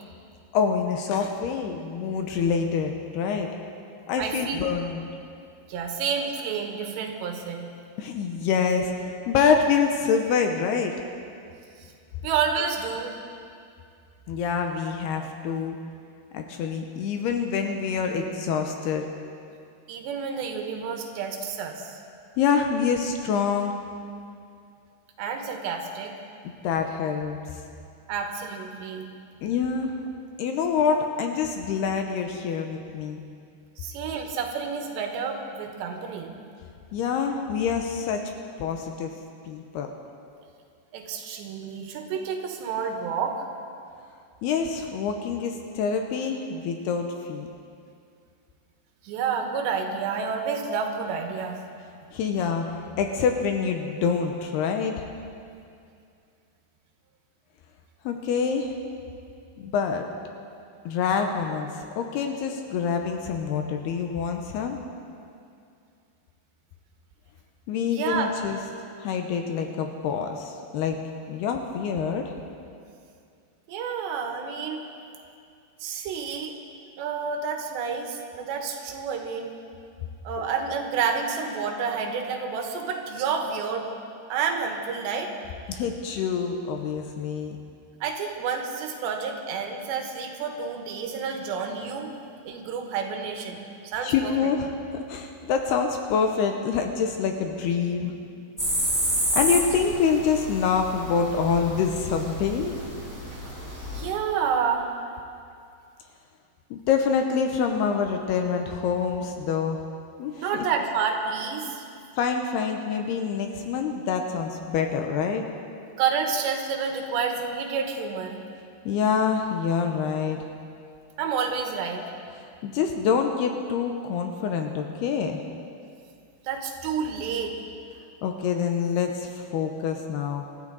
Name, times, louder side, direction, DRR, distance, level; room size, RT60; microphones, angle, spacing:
voice 1, 0.5-3.5 4.1-5.1 8.0-11.0 14.3-15.8 16.3-19.0 22.4-23.7 26.6-27.6 29.4-29.9 30.4-33.2 36.9-38.2 38.6-39.1 39.5-39.9 44.4-47.5 52.1-52.6 53.0-55.1 58.0-58.7 59.6-60.1 60.9-61.7 62.0-64.8 67.7-68.6 69.0-71.0 71.3-72.3 73.9-74.0 85.7-87.6 94.0-98.1 99.3-102.8 106.7-109.8 110.2-110.6 112.2-115.4 118.9-120.4 122.6-125.4 128.2-130.4, left 6 dB, 75° left, 4 dB, 2.7 m, -26 dB
voice 2, 4.2-4.7 5.7-7.7 11.8-11.9 12.2-13.2 19.9-22.0 25.2-26.1 28.1-29.1 33.8-36.4 40.9-43.5 49.0-51.6 67.9-68.3 73.7-74.8 75.8-76.5 77.0-79.6 80.2-83.9 84.3-85.3 88.0-92.1 92.5-94.5 97.9-98.1 99.1-99.2 103.9-104.9 110.4-111.8 116.0-118.3 121.2-122.0 126.4-127.6, right 6 dB, 80° right, 3 dB, 3.5 m, -29 dB
sound 1, 98.6-104.1, equal, 5° left, 3.0 m, -30 dB
26.5 x 13.5 x 4.0 m, 2.4 s
omnidirectional pair, 5.0 m